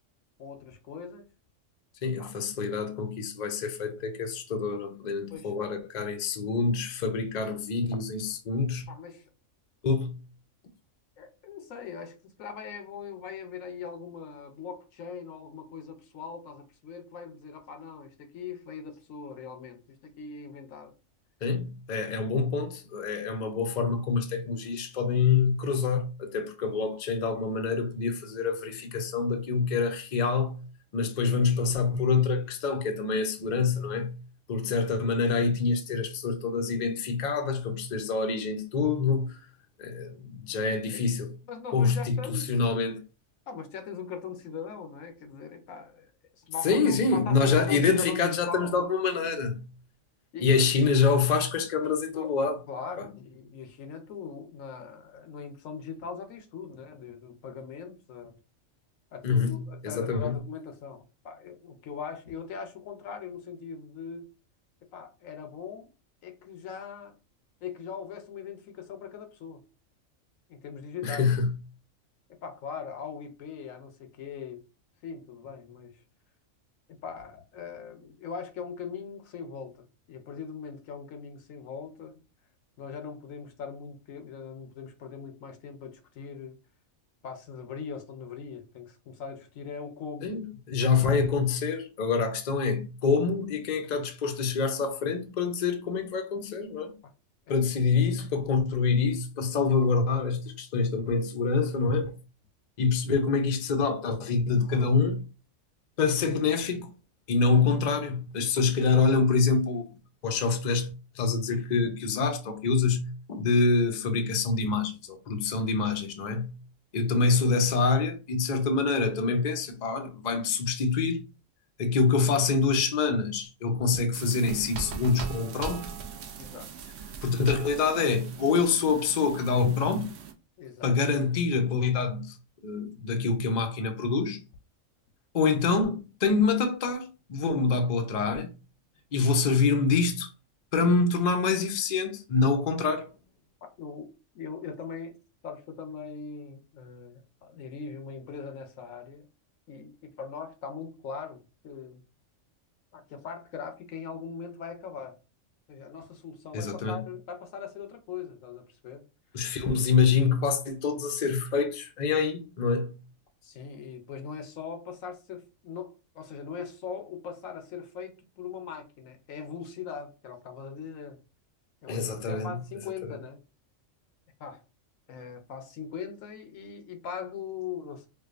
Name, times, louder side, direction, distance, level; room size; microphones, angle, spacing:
voice 1, 0.4-1.3 2.2-2.3 5.3-5.6 8.9-9.3 11.2-20.9 41.5-42.5 43.5-46.1 46.4-48.9 49.2-49.3 50.3-50.7 52.1-52.3 52.7-58.3 59.1-64.3 64.9-65.9 66.2-67.1 67.6-69.6 70.5-71.3 72.4-74.6 75.0-75.9 77.0-82.2 82.8-86.6 87.2-90.4 97.0-97.1 97.5-97.6 126.4-126.7 130.6-130.9 143.8-144.1 144.3-145.2 145.4-149.2 149.7-152.0 152.9-155.2 155.7-159.0 159.3-159.5 163.4-171.2 171.8-172.0 172.3-173.4 174.4-174.6 175.1-178.1, left 6 dB, 85° left, 1.1 m, -40 dB
voice 2, 2.0-8.9 9.8-10.2 21.4-30.6 30.9-34.2 34.5-39.4 39.8-41.3 41.7-43.0 46.6-49.6 50.4-52.6 53.0-53.1 59.2-60.4 71.0-71.5 90.2-97.0 97.5-102.1 102.8-105.2 106.0-106.9 107.3-109.9 110.2-110.9 111.2-116.6 116.9-121.2 121.8-125.9 127.2-130.1 130.8-132.4 132.6-134.4 135.3-138.5 139.1-140.3 140.7-143.1 156.5-157.0 159.3-163.0 171.9-172.5 173.0-173.1, left 4 dB, 45° left, 0.6 m, -26 dB
sound 1, 124.1-130.3, right 5 dB, 65° right, 0.8 m, -40 dB
4.7 x 2.3 x 2.4 m
omnidirectional pair, 1.3 m